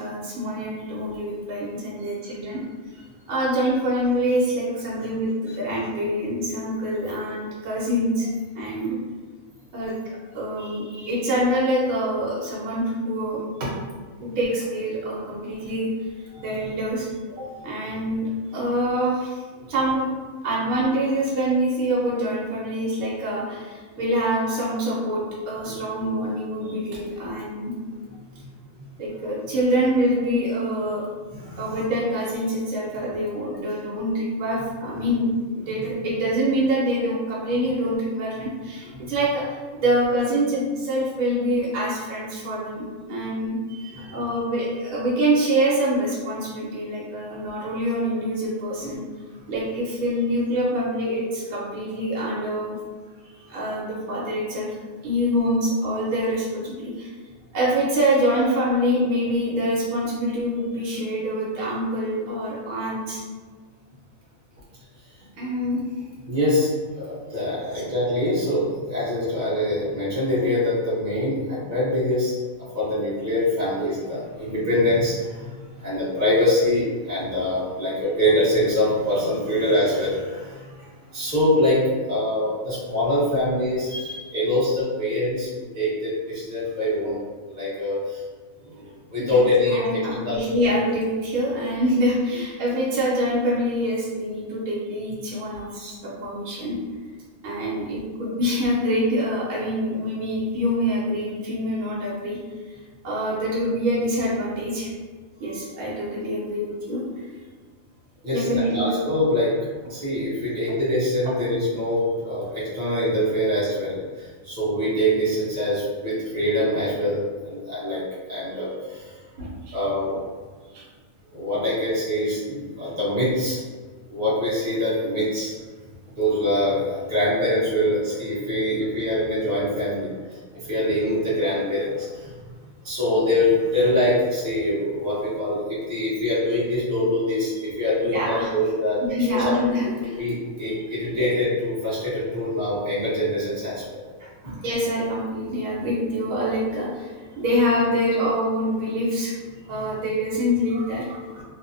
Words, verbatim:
Small unit only with parents and their children. Uh, joint family is like something with grandparents, uncle, aunt, cousins, and uh, like um, it's under like uh, someone who who takes care uh, completely the elders. And uh, some advantages when we see about joint families, like uh, we'll have some support, a strong bonding would be there, and like uh, children will be uh, uh, with their cousins itself. Uh, they won't uh, don't require f- I mean it, it doesn't mean that they don't completely don't require friends. It's like uh, the cousins itself will be as friends for them. And uh, we, uh, we can share some responsibility, like uh, not only on individual person. Like if in nuclear family it's completely under uh, the father itself, he owns all the responsibility. If it's a joint family, maybe the responsibility would be shared with uncle or aunts. And Yes, uh, the, exactly. So, as I, st- as I mentioned earlier, that the main advantages for the nuclear family is the independence and the privacy and the, like a greater sense of personal freedom as well. So, like uh, the smaller families allows the parents to take their decisions by own, like uh, without yes, any I external completely support. agree with you. And if it's a joint family, yes, we need to take each one of the permission. And it could be a great, uh, I mean, maybe few may agree, few may not agree. Uh, that would be a disadvantage. Yes, I totally agree with you. Yes, and Definitely. also like see, if we take the decision, there is no uh, external interfere as well. So we take decisions as with freedom as well, and, and like and uh, uh, what I can say is uh, the myths. What we see that myths, those uh, grandparents will see if we if we are in a joint family, if we are living with the grandparents, so they will tell like say what we call if the if we are doing this, don't do this, if we are doing that, Yeah, don't do that. So yeah, something that. will be i- irritated to frustrated to now younger generations as well. Yes, I completely agree with you. Uh, like uh, they have their own beliefs. Uh, they doesn't live there.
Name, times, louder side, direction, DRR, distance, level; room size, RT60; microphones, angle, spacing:
voice 1, 0.0-2.6 3.3-8.3 8.5-9.0 9.7-9.9 10.3-13.7 14.2-15.9 16.4-17.1 17.4-19.4 19.7-20.1 20.4-27.7 29.0-31.0 31.6-43.6 44.1-49.0 49.5-52.8 53.5-54.8 55.0-57.1 57.5-63.2 65.4-65.9 89.2-89.4 89.7-96.8 97.4-102.4 102.7-102.8 103.0-104.9 105.4-107.0 108.3-108.8 119.4-119.8 120.7-120.8 138.0-138.5 139.0-140.2 141.1-141.3 144.6-149.3 149.7-151.0, equal, 85° right, -6 dB, 1.1 m, -25 dB
voice 2, 10.6-11.3 16.3-16.4 25.7-26.1 31.3-31.7 43.8-44.2 48.8-48.9 66.2-66.7 67.0-72.3 72.7-80.9 81.1-85.5 85.7-87.2 87.5-88.2 88.7-90.5 108.2-109.5 109.9-119.1 119.7-120.2 121.3-123.6 124.1-125.5 126.2-130.1 130.6-132.3 132.8-139.0 139.3-139.5 140.2-143.8 144.2-144.6 149.7-149.8 150.7-151.4, left 1 dB, 15° right, -11 dB, 0.6 m, -24 dB
2.9 x 2.0 x 2.6 m, 1.5 s
omnidirectional pair, 1.5 m